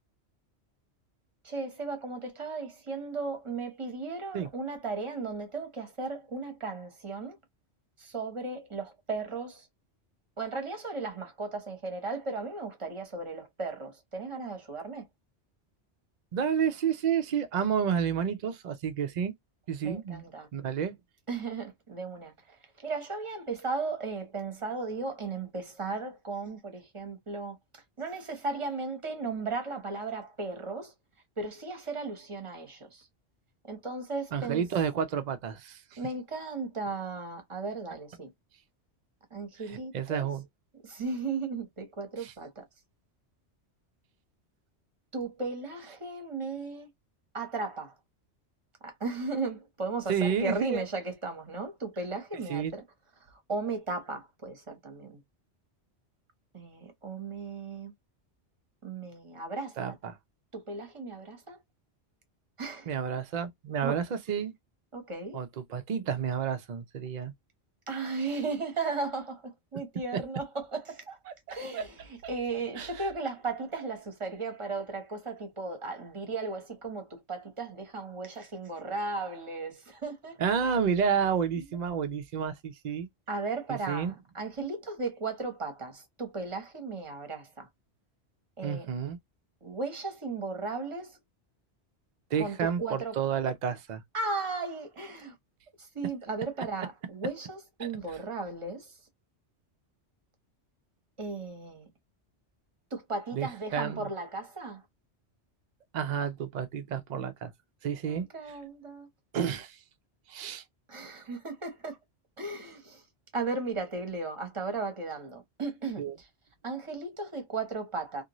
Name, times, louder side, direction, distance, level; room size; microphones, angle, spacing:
voice 1, 1.4-7.4 8.0-9.7 10.4-15.1 19.8-20.5 21.3-30.9 31.4-33.1 33.6-34.6 36.0-38.3 39.3-40.3 40.8-42.6 45.1-46.9 47.3-47.9 48.8-52.8 53.3-55.2 56.5-57.9 58.8-60.0 60.5-61.6 62.6-62.9 63.8-64.0 64.9-65.5 67.9-71.2 71.5-80.7 81.6-81.7 83.3-87.7 88.6-88.9 89.6-91.2 92.4-93.2 94.1-95.3 95.8-98.9 101.2-101.9 102.9-104.8 107.1-107.3 108.0-109.1 110.9-112.0 112.4-113.0 113.3-116.3 116.6-118.2, right 3 dB, 30° right, 0.9 m, -36 dB
voice 2, 16.3-19.3 19.7-20.2 20.5-20.9 34.3-36.0 39.9-40.4 42.2-42.3 50.1-50.8 52.5-52.7 59.8-60.1 62.9-64.5 65.3-67.3 71.3-71.8 72.8-72.9 80.4-83.1 83.7-84.1 88.6-89.2 92.3-94.0 103.3-104.1 105.9-107.5 107.8-108.3 109.3-109.8 110.3-110.6 116.0-116.1, right 7 dB, 50° right, 0.5 m, -30 dB
2.6 x 2.5 x 2.9 m
omnidirectional pair, 1.2 m